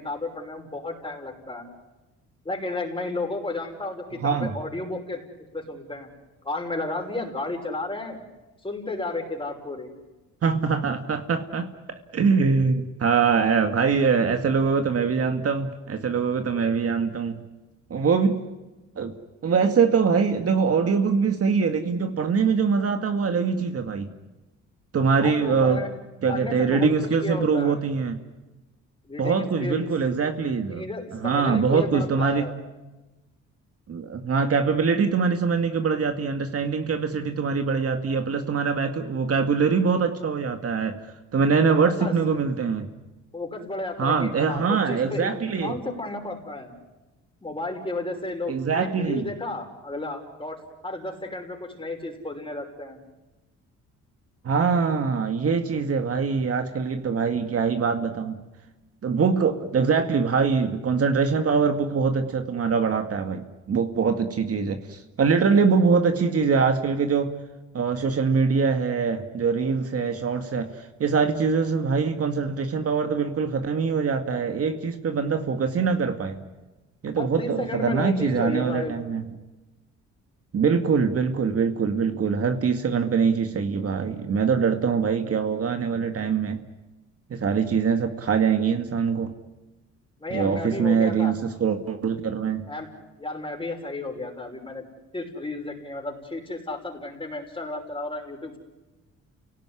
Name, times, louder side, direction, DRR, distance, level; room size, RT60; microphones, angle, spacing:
voice 1, 0.0-1.7 2.4-5.2 5.5-6.1 6.4-8.2 8.6-9.9 25.2-25.9 26.3-26.9 27.2-27.8 29.0-29.9 30.7-32.5 41.8-42.1 43.3-46.7 47.4-50.6 50.8-53.0 77.2-79.0 90.2-91.3 92.7-92.9 93.2-94.8 95.1-98.6, left 2 dB, 15° left, 3 dB, 6.0 m, -33 dB
voice 2, 4.2-4.5 10.4-17.4 17.9-18.4 19.0-19.1 19.4-24.1 24.9-25.8 26.2-28.2 29.2-30.8 31.2-32.5 33.9-41.0 41.3-42.9 44.0-45.8 48.5-49.3 54.4-58.4 59.0-67.3 67.7-76.4 77.0-79.2 80.5-86.7 87.3-89.3 90.3-92.7, right 5 dB, 50° right, 6 dB, 2.1 m, -23 dB
30.0 x 18.0 x 9.9 m, 1.1 s
cardioid pair, 90°, 30 cm